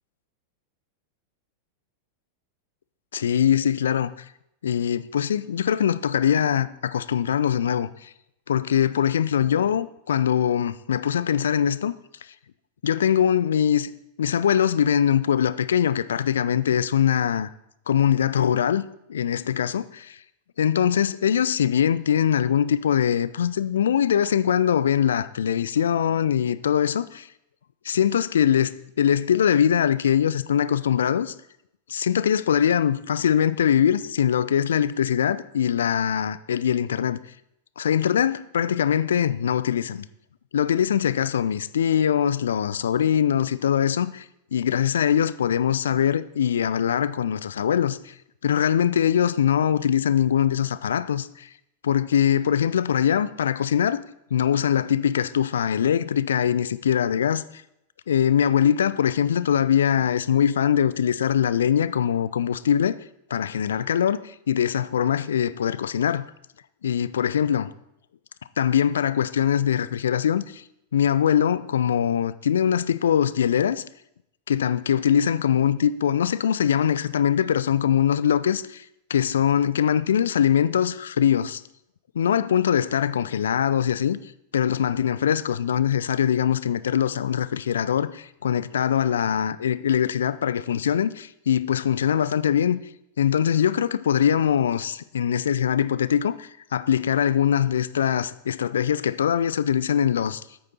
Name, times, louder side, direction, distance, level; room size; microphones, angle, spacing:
voice 1, 3.1-4.1 4.6-8.1 8.5-12.0 12.8-13.9 14.2-17.5 17.9-20.2 20.6-27.3 27.8-31.3 31.9-37.2 37.8-40.1 40.5-44.3 44.5-48.1 48.4-51.5 51.8-54.0 54.3-57.4 58.1-62.9 63.3-66.3 66.8-67.7 68.6-70.6 70.9-73.8 74.5-78.8 79.1-81.6 82.1-84.2 84.5-92.8 93.2-100.4, left 9 dB, 65° left, 0.4 m, -22 dB
8.6 x 8.4 x 4.3 m
figure-of-eight pair, 90°, 0 cm